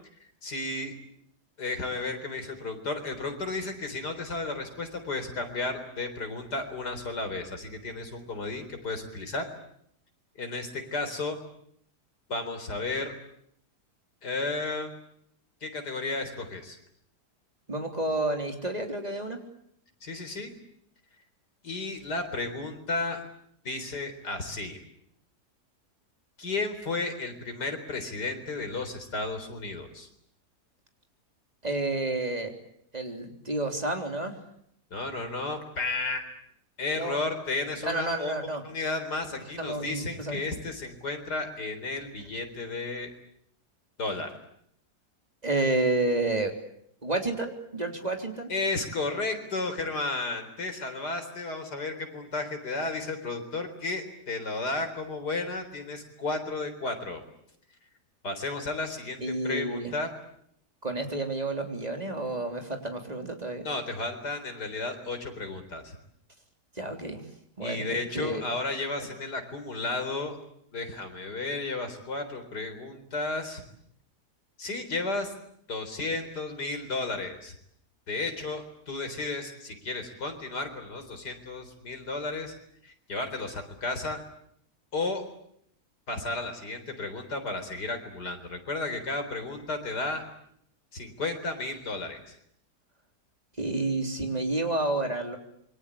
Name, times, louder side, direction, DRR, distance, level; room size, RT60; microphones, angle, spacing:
voice 1, 0.4-0.9 1.6-9.5 10.4-11.4 12.3-13.1 14.2-14.9 15.6-16.8 20.0-20.5 21.6-23.2 23.6-24.8 26.4-30.1 34.9-36.2 36.8-38.3 38.6-43.1 44.0-44.3 48.5-57.2 58.2-60.1 63.6-65.9 67.6-70.4 70.7-73.6 74.6-75.3 75.7-77.5 78.1-82.5 82.8-84.2 84.9-85.2 86.1-90.2 90.9-92.3, left 3 dB, 75° left, 7 dB, 4.6 m, -33 dB
voice 2, 17.7-19.4 31.6-32.5 32.9-34.3 37.0-37.2 37.9-38.6 39.6-40.4 45.4-46.6 47.0-48.5 59.2-59.9 60.8-63.6 66.8-67.2 67.6-68.4 69.0-69.1 93.6-95.4, right 2 dB, 25° right, 4 dB, 3.7 m, -30 dB
27.5 x 24.0 x 8.6 m, 0.70 s
omnidirectional pair, 1.7 m